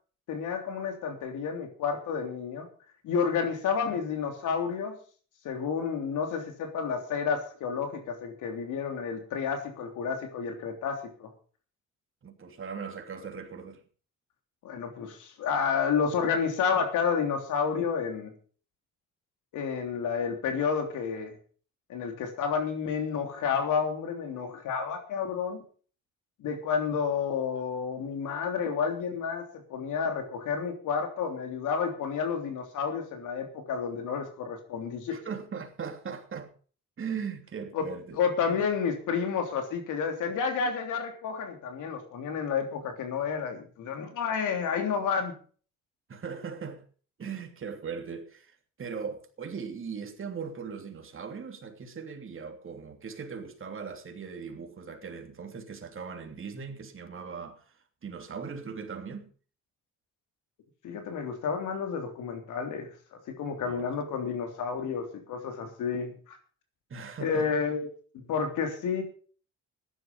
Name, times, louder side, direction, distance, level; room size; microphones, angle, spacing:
voice 1, 0.3-2.7 3.0-5.0 5.4-11.3 14.6-18.3 19.5-21.4 21.9-25.6 26.4-35.2 37.7-37.9 38.1-45.3 60.8-66.4 67.2-67.9 68.1-69.0, left 6 dB, 85° left, 3.3 m, -30 dB
voice 2, 12.2-13.8 35.1-36.5 37.0-38.6 46.1-46.8 47.2-57.8 58.0-59.3 63.6-63.9 66.9-67.5, right 6 dB, 45° right, 2.9 m, -39 dB
14.5 x 11.0 x 5.3 m
cardioid pair, 90°, 30 cm